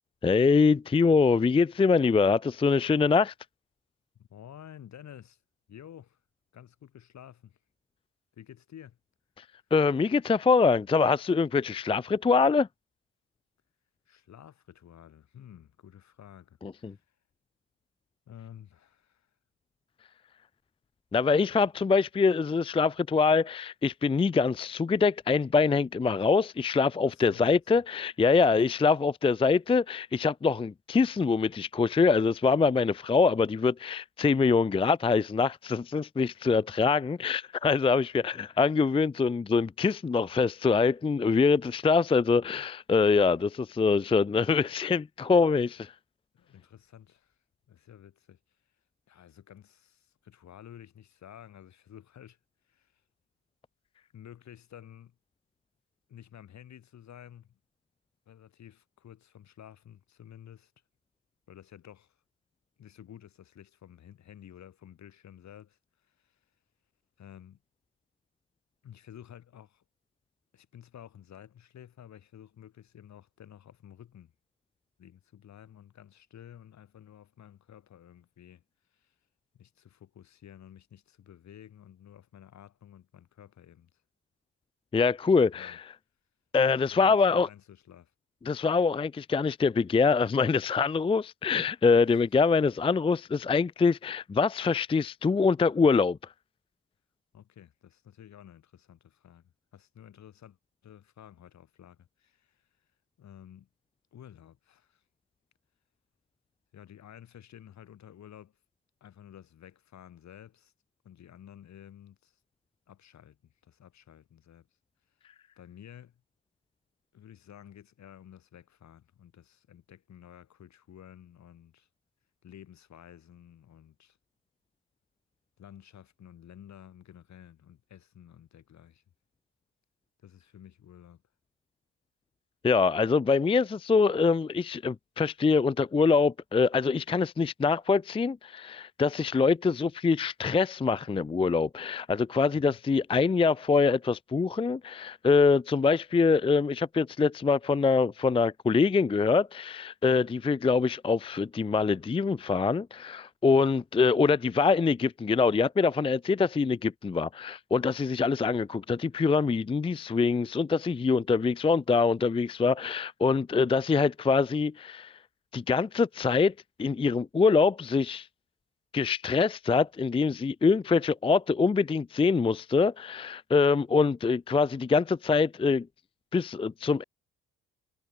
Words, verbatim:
Hey Timo, wie geht's dir, mein Lieber? Hattest du eine schöne Nacht? Moin, Dennis. Jo, ganz gut geschlafen. Wie geht's dir? Äh, mir geht's hervorragend. Aber hast du irgendwelche Schlafrituale? Schlafrituale. Hm, gute Frage. Mhm. Ähm, Na, weil ich habe zum Beispiel es ist das Schlafritual, ich bin nie ganz zugedeckt, ein Bein hängt immer raus, ich schlafe auf ach der so. Seite. Ja, ja, ich schlafe auf der Seite. Ich habe noch ein Kissen, womit ich kuschel. Also es war mal meine Frau, aber die wird zehn Millionen Grad heiß nachts. Das ist nicht zu ertragen. Also habe ich mir angewöhnt, so ein, so ein Kissen noch festzuhalten während des Schlafs. Also äh, ja, das ist äh, schon ein bisschen komisch. Interessant. Das ist ja witzig. Ja, also ganz Rituale würde ich nicht sagen. Also ich versuche halt möglichst dann nicht mehr am Handy zu sein. Relativ kurz vorm Schlafen zumindest. Weil das ja doch nicht so gut ist, das Licht vom Hin- Handy oder vom Bildschirm selbst. Ähm, Ich versuche halt auch, ich bin zwar auch ein Seitenschläfer, aber ich versuche möglichst eben auch dennoch auf dem Rücken liegen zu bleiben und ganz still und einfach nur auf meinen Körper irgendwie mich zu fokussieren und mich nicht zu bewegen und nur auf meine Atmung und meinen Körper eben Ja, zu cool. hören. Äh, das war Einfach aber frei auch einzuschlafen. Das war aber auch eigentlich gar nicht der Begehr äh, meines Anrufs. Äh, der Begehr meines Anrufs ist eigentlich, was verstehst du unter Urlaub? Okay, das ist natürlich auch eine interessante Frage. Hast nur interessante Fragen heute auf Lager. Ähm, Urlaub. Ja, die einen verstehen halt unter Urlaub einfach nur das Wegfahren selbst und die anderen eben abschalten, das Abschalten selbst. Bei mir würde ich sagen, geht es eher um das Wegfahren und das Entdecken neuer Kulturen und Lebensweisen und Landschaften und Länder im Generellen und Essen und dergleichen. Das ist für mich Urlaub. Ja, also bei mir ist es so, ähm, ich äh, verstehe unter Urlaub, äh, also ich kann es nicht nachvollziehen, dass sich Leute so viel Stress machen im Urlaub. Also quasi, dass die ein Jahr vorher etwas buchen. Äh, zum Beispiel, ähm, ich habe jetzt letztes Mal von einer, von einer Kollegin gehört, äh, die will, glaube ich, auf die Malediven fahren. Und, äh, oder die war in Ägypten, genau. Die hat mir davon erzählt, dass sie in Ägypten war und dass sie sich alles angeguckt hat, die Pyramiden, die Sphinx und dass sie hier unterwegs war und da unterwegs war und äh, dass sie halt quasi die ganze Zeit in ihrem Urlaub sich gestresst hat, indem sie irgendwelche Orte unbedingt sehen musste ähm, und äh, quasi die ganze Zeit äh, bis äh, zum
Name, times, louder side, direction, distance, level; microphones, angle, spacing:
voice 1, 0.2-3.3 9.7-12.7 16.6-16.9 21.1-45.9 84.9-85.8 86.5-87.5 88.5-96.2 132.6-165.1 165.5-166.5 166.8-168.3 168.9-175.9 176.3-177.0, left 4 dB, 20° left, 0.5 m, -24 dB
voice 2, 4.1-5.4 5.7-6.2 6.5-7.6 8.3-9.0 9.4-9.5 14.1-17.2 18.3-19.3 27.0-27.6 28.3-28.6 46.3-47.4 47.7-48.6 49.1-52.4 52.6-53.0 54.1-55.2 56.1-57.6 58.3-60.7 61.5-62.2 62.8-66.4 67.2-67.6 68.8-69.8 70.5-74.3 75.0-78.6 78.9-79.2 79.5-84.0 85.4-85.8 86.9-88.1 92.1-92.2 97.3-100.6 100.8-102.9 103.2-103.7 104.1-105.0 106.7-108.6 109.0-110.7 111.0-112.4 112.9-114.7 115.1-115.2 115.6-116.2 117.1-121.9 122.4-124.2 125.6-129.0 130.2-131.2 142.5-142.8, left 10 dB, 65° left, 7.8 m, -52 dB
cardioid pair, 90°, 30 cm